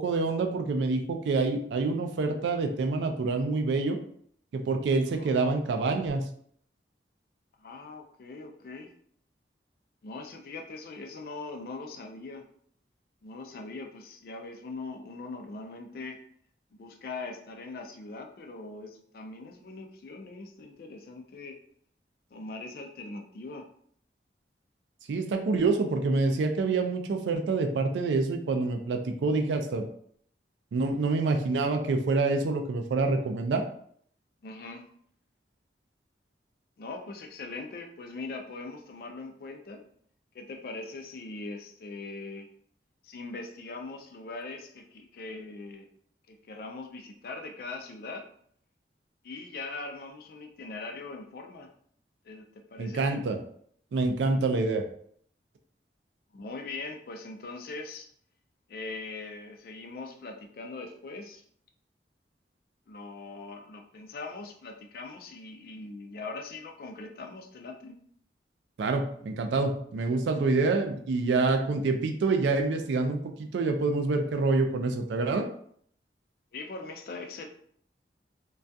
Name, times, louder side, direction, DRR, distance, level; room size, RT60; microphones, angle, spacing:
voice 1, 0.0-4.0 4.5-6.2 25.1-29.8 30.7-33.6 52.8-53.4 53.9-54.8 68.8-75.5, right 3 dB, 90° right, 5 dB, 0.3 m, -27 dB
voice 2, 5.0-5.4 7.6-8.9 10.0-12.4 13.2-16.2 16.7-21.6 22.3-23.7 34.4-34.8 36.8-39.8 40.3-42.5 43.0-45.9 46.3-48.3 49.2-51.7 52.2-53.2 56.3-58.1 58.7-61.4 62.9-68.0 76.5-77.4, left 3 dB, 55° left, 3 dB, 0.4 m, -41 dB
2.3 x 2.2 x 2.6 m, 0.62 s
head